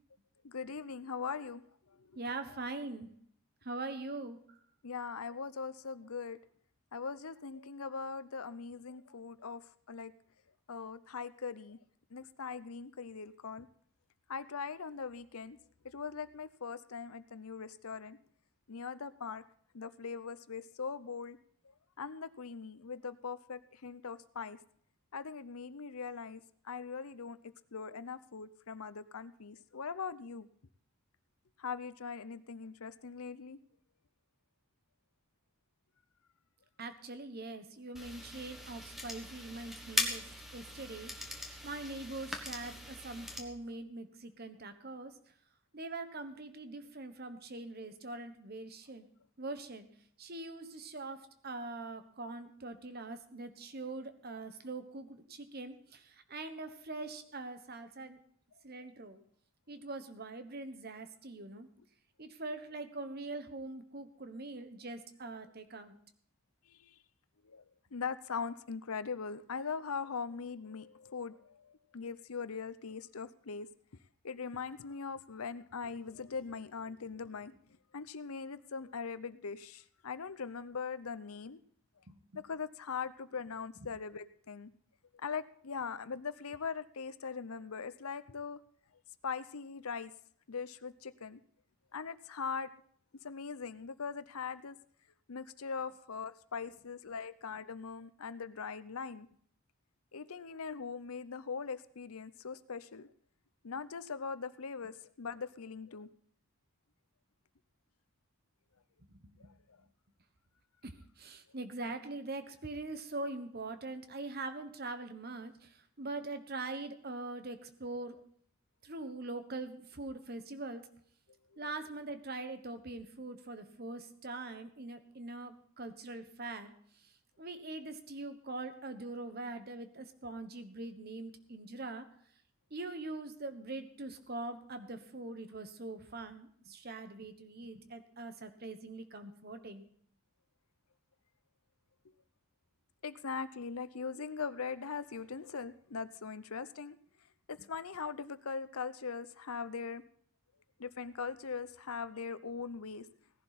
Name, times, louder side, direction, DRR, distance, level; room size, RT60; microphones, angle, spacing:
voice 1, 0.4-1.6 1.9-2.2 4.8-6.4 6.9-10.1 10.7-11.8 12.1-13.7 14.3-15.6 15.8-18.2 18.7-19.4 19.7-21.4 22.0-24.6 25.1-30.5 31.6-33.6 66.7-67.0 67.4-67.6 67.9-73.7 74.2-77.6 77.9-81.6 82.3-84.7 85.1-88.6 89.2-90.1 90.5-91.4 91.9-92.7 93.2-94.8 95.3-99.3 100.1-103.1 103.6-106.1 109.4-109.8 121.5-121.6 143.0-147.0 147.5-150.0 150.8-153.1, left 5 dB, 80° left, 14 dB, 0.7 m, -41 dB
voice 2, 2.2-3.1 3.6-4.4 36.8-40.2 40.5-41.1 41.6-45.1 45.7-49.1 49.4-49.9 50.2-58.2 58.6-59.2 59.7-61.7 62.2-66.0 82.1-82.2 110.8-118.2 118.8-120.9 121.6-126.7 127.4-132.0 132.7-139.8, right 2 dB, 45° right, 9 dB, 1.2 m, -43 dB
mouse clicks, 38.0-43.4, left 1 dB, ahead, 1.5 m, -40 dB
17.0 x 11.0 x 4.2 m, 0.62 s
head